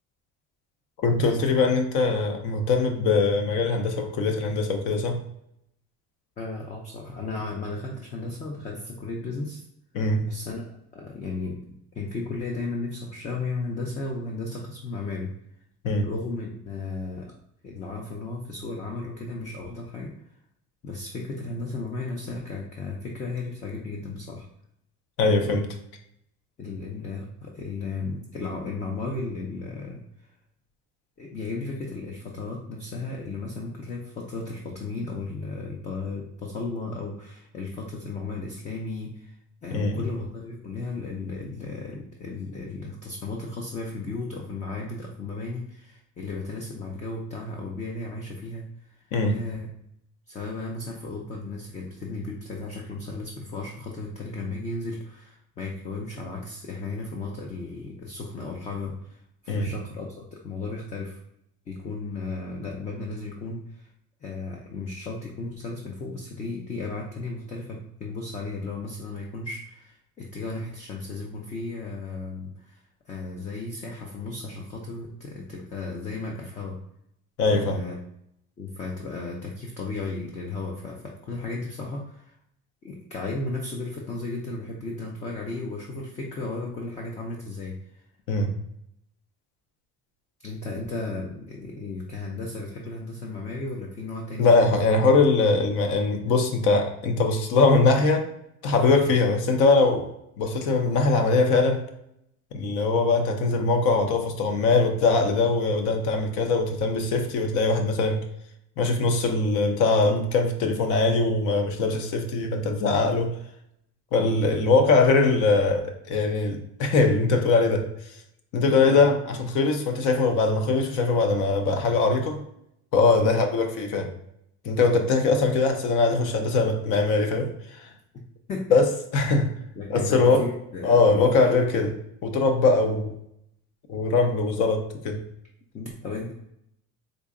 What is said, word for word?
كنت قلت لي بقى ان انت مهتم بمجال الهندسه وكليه الهندسه وكده، صح؟ اه آه، بصراحة أنا ما دخلتش هندسة، دخلت كلية بيزنس. امم. بس أنا آه، يعني كان في كلية دايما نفسي أخشها وهي هندسة، وهندسة قسم معماري. امم. رغم إن آه، اللي أعرفه إن هو في سوق العمل وكده مش أفضل حاجة. بس فكرة الهندسة المعمارية نفسها ك- كفكرة هي اللي بتعجبني جدا بصراحة. ايوه، فهمت. ال ال ال الع- المعماري ال- ال- بيعجبني فكرة ال- الفترات نفسها، اللي مثلا ممكن تلاقي في فترة الفاطميين أو ال- الب- البطالمة، أو فترة المعمار الإسلامي. آه، وكل امم. منطقة بيكون لها ال- ال- ال- ال- التصميمات الخاصة بها في البيوت أو في المعابد أو في المباني، اللي بتناسب مع الجو بتاعها أو البيئة اللي هي عايشة فيها. امم. آه، سواء بقى مثلا في أوروبا الناس كانت بتبني البيوت بتاعتها على شكل مثلث من فوق عشان خاطر التلج لما يجي ينزل ما يتكومش. على عكس احنا هنا في المناطق ال- السخنة أو الحارة في امم. الشرق الأوسط الموضوع بيختلف. بيكون آه لا، المبنى لازم يكون آه مش شرط يكون مثلث من فوق، بس ليه ليه أبعاد تانية مختلفة بنبص عليها، اللي هو مثلا ما يكونش اتجاه ناحية الشمس، لازم يكون فيه آه آه زي ساحة في النص عشان خاطر ت- تبقى زي ملقى هواء. ايوه، فاهم. آه فتبقى تكييف طبيعي للهواء. ف- فكل الحاجات دي بصراحة كعلم نفسه بيلفت نظري جدا، وبحب جدا اتفرج عليه واشوف الفكرة ورا كل حاجة اتعملت ازاي. امم. انت انت ال- ال- كهندسة بتحب الهندسة المعماري ولا في نوع تاني من لا، الهندسة؟ يعني حوار ال- الم... الم- بص، انت انت باصص لها من ناحيه تحببك فيها، بس انت بقى لو بصيت لها من الناحيه العمليه فعلا، اللي هو بقى انت هتنزل موقع وهتقف وسط عمال وتزعق لده وده تعمل كذا وتهتم بالسيفتي، وتلاقي واحد مثلا ماشي في نص البتاع كان في التليفون عادي ومش لابس السيفتي فانت تزعق له. فالواقع غير ال يعني ال- اللي انت بتقول عليه ده. اللي انت بتقول عليه ده عشان خلص، فانت شايفه بعد ما خلص وشايفه بعد ما بقى حاجه عريقه. فاه ده هيحببك فيه، فاهم. انت وانت بتحكي اصلا كده حاسس ان انا عايز اخش هندسه معماري، فاهم. بس بس لكن لما الواقع، تيجي اه الواقع غير كده، وتراب بقى و... ورمل وزلط وكده. طب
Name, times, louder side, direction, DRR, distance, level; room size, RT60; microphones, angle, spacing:
voice 1, 1.0-5.2 9.9-10.2 15.8-16.1 25.2-25.7 39.7-40.1 49.1-49.4 59.5-59.7 77.4-77.8 88.3-88.5 94.4-98.3 98.6-100.1 100.4-101.8 102.5-108.2 108.8-113.4 114.1-117.9 118.5-122.4 122.9-124.1 124.6-127.9 128.7-129.5 129.9-130.4 130.8-131.9 132.2-133.1 133.9-135.2, left 3 dB, 65° left, 5 dB, 0.6 m, -22 dB
voice 2, 6.4-9.6 10.2-10.6 10.9-15.3 16.0-17.3 17.6-20.1 20.8-24.5 25.2-25.6 26.6-30.0 31.2-39.4 39.6-48.7 49.3-49.7 50.3-61.2 61.7-63.6 64.2-72.8 73.1-76.8 77.5-77.9 78.6-82.3 82.8-87.8 90.4-94.8 99.0-99.1 114.3-114.4 118.9-119.0 123.2-123.4 128.5-128.6 129.3-129.4 129.8-131.8 132.8-133.0 135.7-136.3, left 3 dB, 25° left, 0 dB, 0.4 m, -34 dB
3.8 x 2.1 x 3.6 m, 0.75 s
cardioid pair, 175°, 32 cm